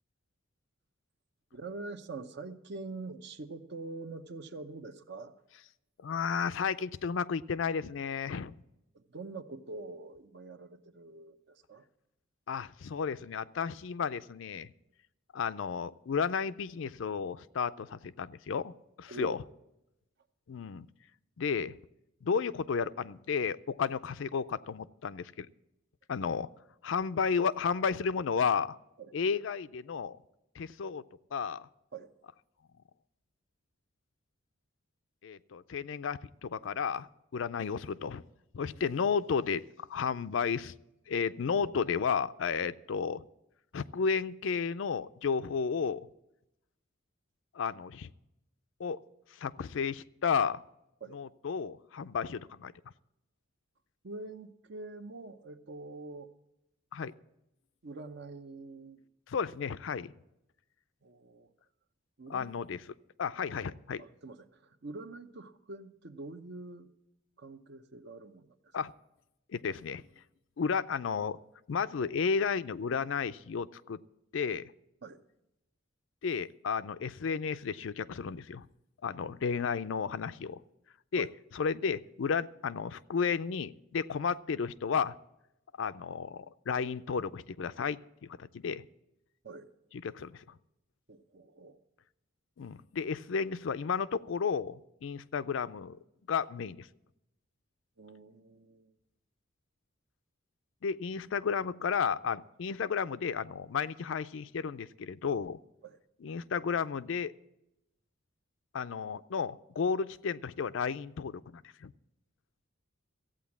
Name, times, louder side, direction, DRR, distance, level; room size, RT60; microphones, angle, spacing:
voice 1, 1.5-5.4 8.9-11.8 19.1-19.4 29.0-29.1 31.9-32.1 38.8-38.9 51.0-51.2 54.0-56.3 57.8-59.0 61.0-61.5 62.2-62.5 64.0-66.9 67.4-68.6 75.0-75.2 81.2-81.3 89.4-89.7 91.1-91.8 98.0-98.9 105.8-106.0, right 3 dB, 55° right, 10 dB, 0.8 m, -45 dB
voice 2, 6.0-8.6 12.5-14.7 15.3-19.4 20.5-20.9 21.4-21.8 22.2-25.5 26.1-26.5 26.8-28.8 29.1-30.2 30.6-31.0 31.3-31.7 35.2-37.1 37.3-38.2 38.5-40.7 41.1-43.2 43.7-46.0 47.5-48.1 48.8-49.0 49.4-50.6 51.1-52.7 56.9-57.1 59.3-60.1 62.3-62.8 63.2-64.0 68.7-68.9 69.5-70.0 70.6-71.4 71.7-74.0 74.3-74.7 76.2-78.7 79.0-80.6 81.1-81.3 81.5-85.1 85.8-88.8 90.0-90.4 92.6-96.0 96.3-96.9 100.8-105.6 106.2-107.3 108.7-111.9, left 6 dB, 65° left, 15 dB, 0.4 m, -33 dB
14.5 x 8.7 x 7.2 m, 0.88 s
head